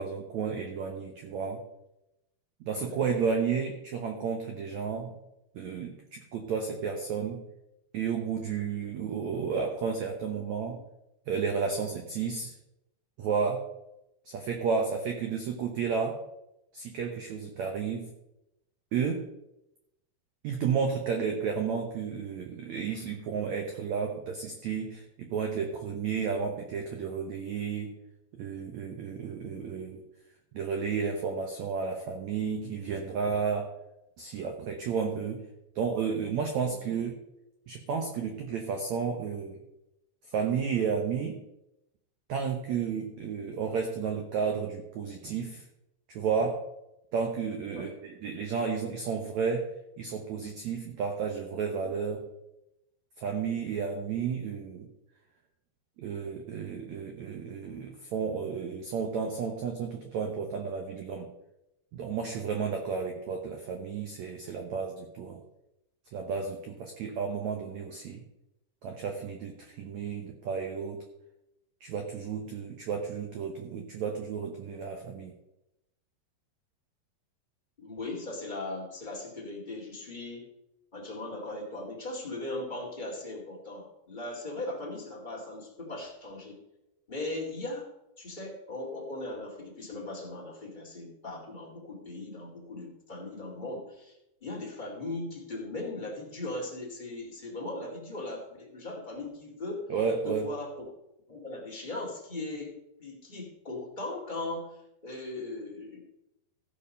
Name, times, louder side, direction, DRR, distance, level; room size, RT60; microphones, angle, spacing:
voice 1, 0.0-1.6 2.6-5.2 5.5-7.5 7.9-10.8 11.3-12.5 13.2-13.6 14.2-16.2 16.7-18.1 18.9-19.3 20.4-28.0 28.3-30.0 30.5-33.7 34.2-35.4 35.7-37.2 37.7-39.6 40.3-41.4 42.3-45.6 46.1-46.6 47.1-52.3 53.2-54.9 56.0-61.3 61.9-65.4 66.1-68.2 68.8-71.0 71.8-75.3 99.9-100.5, right 6 dB, 85° right, 3 dB, 1.6 m, -32 dB
voice 2, 77.8-80.5 80.9-86.6 87.1-87.9 88.2-99.9 100.2-100.9 101.3-106.1, left 2 dB, 25° left, -3 dB, 1.0 m, -39 dB
15.5 x 5.5 x 5.4 m, 0.88 s
omnidirectional pair, 4.7 m